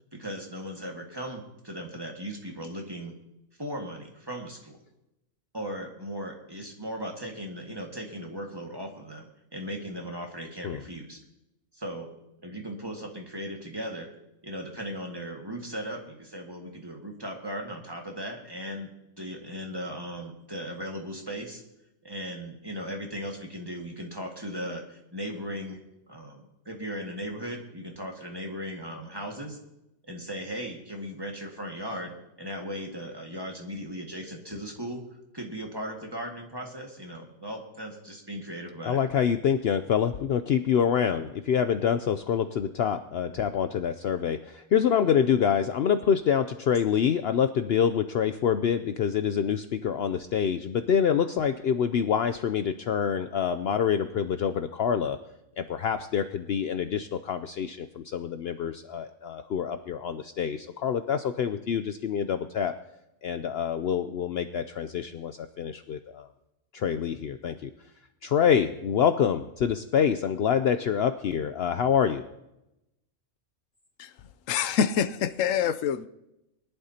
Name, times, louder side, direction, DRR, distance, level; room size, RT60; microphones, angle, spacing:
voice 1, 0.1-3.2 3.6-4.8 5.5-11.2 11.7-12.1 12.4-14.1 14.4-18.9 19.2-21.6 22.0-25.8 26.1-29.6 30.1-32.1 32.4-35.0 35.3-39.0, equal, 20° right, 0 dB, 1.8 m, -37 dB
voice 2, 38.8-55.2 55.6-62.7 63.2-66.3 66.7-67.7 68.2-72.2, left 8 dB, 60° left, 9 dB, 0.7 m, -26 dB
voice 3, 74.5-76.1, left 8 dB, 90° left, 14 dB, 1.0 m, -26 dB
21.5 x 11.5 x 2.8 m, 0.90 s
omnidirectional pair, 1.3 m